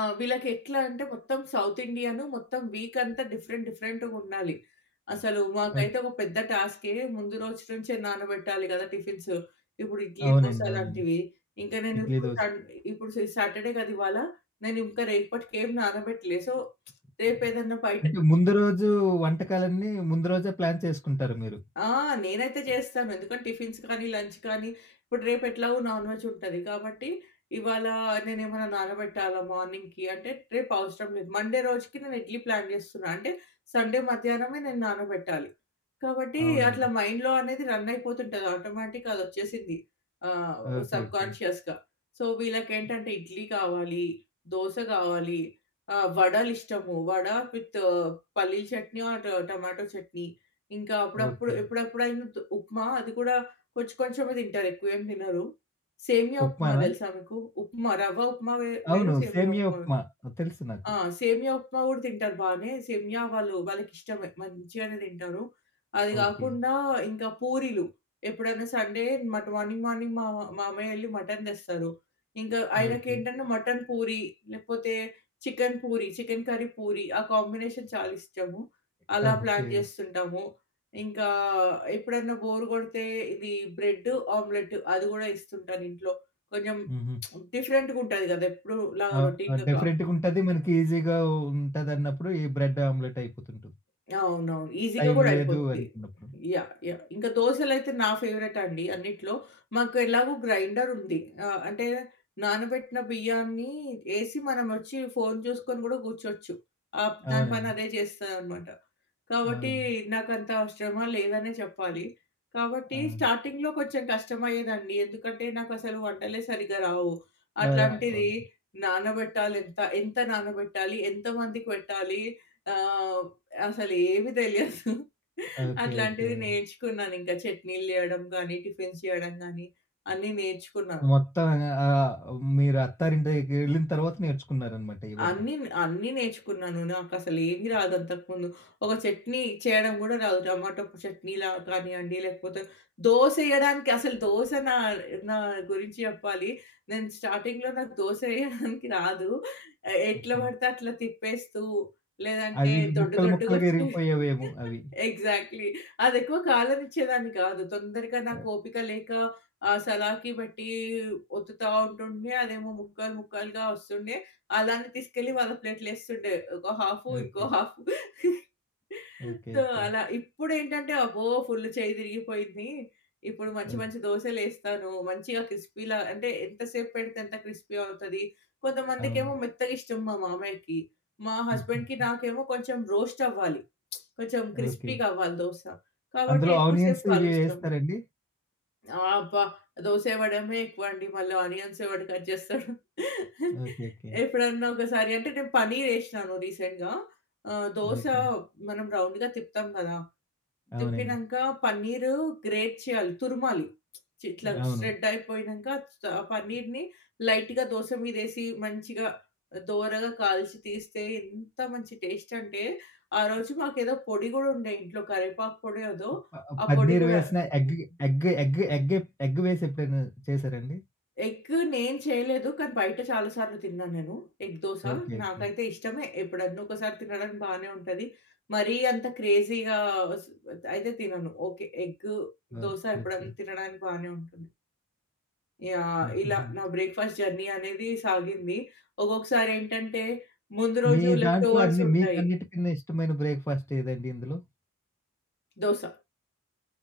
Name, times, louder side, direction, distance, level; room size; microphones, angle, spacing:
voice 1, 0.0-4.6 5.1-9.5 9.8-11.3 11.6-14.3 14.6-16.7 17.2-18.1 21.8-27.3 27.5-33.4 33.7-35.5 36.0-39.8 40.2-41.8 42.2-44.2 44.5-45.5 45.9-50.3 50.7-55.5 56.0-59.9 60.8-65.5 65.9-67.9 68.2-72.0 72.4-75.2 75.4-78.7 79.1-80.5 80.9-86.2 86.5-86.9 87.2-90.2 94.1-95.8 96.3-102.1 102.4-106.6 106.9-108.8 109.3-112.1 112.5-117.2 117.6-118.5 118.7-122.4 122.7-125.0 125.4-129.7 130.1-131.1 135.2-151.9 152.2-154.0 154.4-168.4 168.9-172.9 173.2-178.3 178.6-180.8 181.2-183.6 183.9-185.8 186.1-187.6 188.8-197.1 197.4-200.1 200.8-203.7 204.2-206.9 207.2-209.2 209.5-216.2 216.6-217.3 221.2-228.2 228.5-234.5 235.6-238.7 239.0-240.2 240.5-242.2 245.6-246.0, left 3 dB, 50° left, 1.8 m, -30 dB
voice 2, 10.2-11.0 12.1-12.4 18.0-21.6 36.4-36.8 40.6-41.3 51.2-51.6 56.6-56.9 58.8-60.8 66.1-66.5 72.8-72.9 79.2-79.8 86.9-87.2 89.1-93.7 95.0-96.3 107.3-107.7 109.5-109.8 112.9-113.2 117.6-118.2 125.6-126.4 131.0-135.4 152.5-154.8 158.3-158.4 167.1-167.2 169.2-169.6 173.7-173.8 179.0-179.3 181.5-181.6 184.6-185.0 186.3-188.0 193.5-194.2 197.9-198.2 200.7-201.1 204.4-204.9 216.3-220.8 224.8-225.4 232.5-233.3 236.0-236.5 240.8-244.4, equal, 10° left, 1.0 m, -27 dB
5.8 x 3.1 x 2.4 m
head